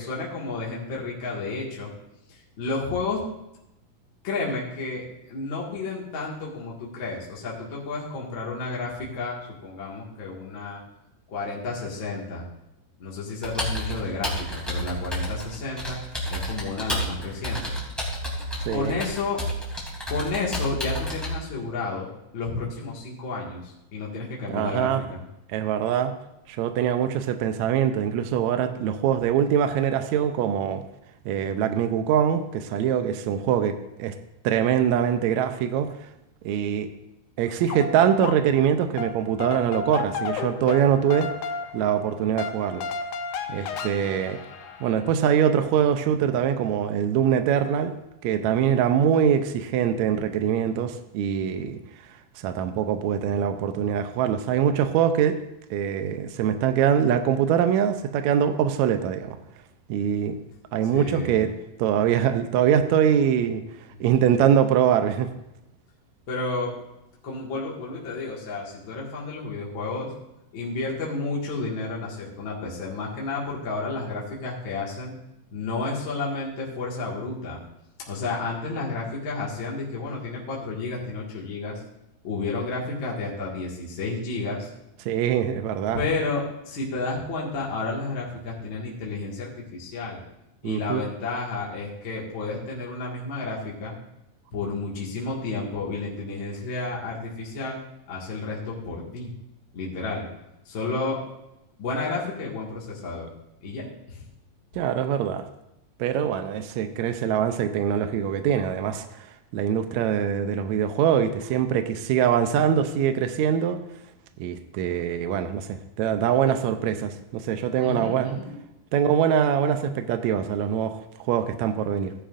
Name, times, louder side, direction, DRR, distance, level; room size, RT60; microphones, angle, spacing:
voice 1, 0.0-1.9 2.3-3.3 4.2-10.8 11.3-12.5 13.0-16.0 16.3-17.8 18.7-19.4 20.1-25.2 60.9-61.5 64.0-64.2 66.3-66.7 67.2-70.1 70.5-75.1 75.5-77.6 78.1-81.8 82.2-84.7 85.9-90.2 90.6-94.0 94.5-97.8 98.1-99.3 99.7-100.2 100.7-101.2 101.8-103.3 103.6-104.2 117.8-118.6, left 3 dB, 40° left, -5 dB, 2.2 m, -31 dB
Computer keyboard, 13.4-21.3, equal, ahead, 2.5 m, -31 dB
voice 2, 18.7-19.0 24.5-25.0 25.5-26.1 26.5-30.8 31.2-34.1 34.4-35.9 36.4-36.9 37.4-41.3 41.7-42.8 43.5-44.4 44.8-48.0 48.2-51.8 52.4-55.4 55.7-59.4 59.9-60.4 60.7-61.5 61.8-63.6 64.0-65.3 85.0-86.0 90.6-91.0 104.7-105.4 106.0-109.3 109.5-113.8 114.4-118.4 118.9-122.1, right 9 dB, 85° right, 9 dB, 1.6 m, -23 dB
sound 1, 37.5-38.7 39.0-45.1, left 5 dB, 75° left, 1.5 m, -33 dB
16.5 x 10.0 x 2.6 m, 0.89 s
omnidirectional pair, 4.1 m